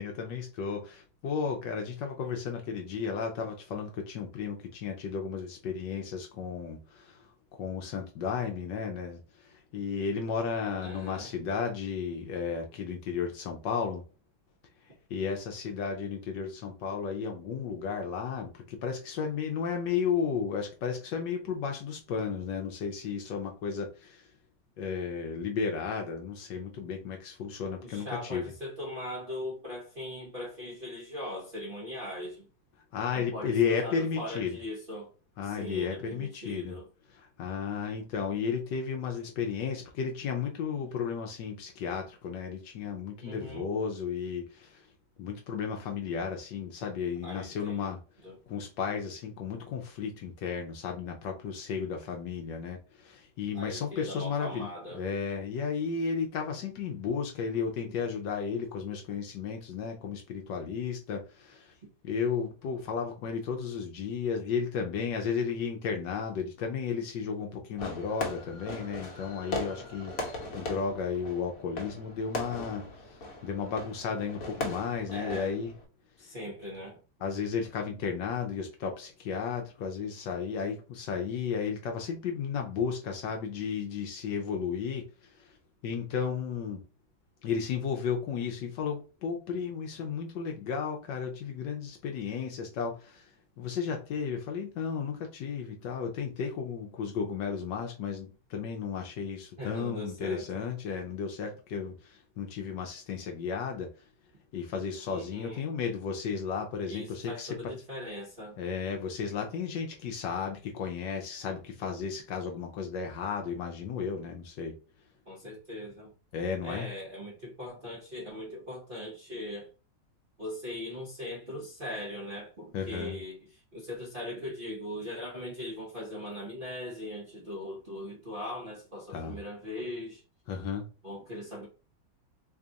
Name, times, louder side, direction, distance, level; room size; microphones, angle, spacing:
voice 1, 0.0-7.2 7.5-9.2 9.4-14.0 15.1-24.2 24.8-28.5 32.9-34.6 35.4-36.8 37.1-44.8 45.2-48.0 48.5-54.7 54.9-61.7 62.0-73.2 73.4-75.7 77.2-85.0 85.4-85.5 85.8-86.8 87.4-93.2 93.6-103.9 104.5-107.7 108.6-114.7 116.3-116.9 122.7-123.2 129.1-129.4 130.5-130.9, left 6 dB, 70° left, 1.1 m, -33 dB
voice 2, 10.8-11.3 27.8-32.5 33.1-35.1 35.4-36.8 43.2-43.7 47.2-47.9 48.2-48.4 53.5-55.0 69.4-70.0 75.1-75.5 76.2-77.0 99.6-100.5 105.1-105.6 106.9-108.6 115.3-116.1 116.6-119.7 120.4-130.2 131.0-131.7, left 1 dB, 45° right, 0.7 m, -40 dB
Fireworks, 67.8-75.9, left 2 dB, 55° left, 1.0 m, -39 dB
3.3 x 2.4 x 3.8 m
omnidirectional pair, 2.2 m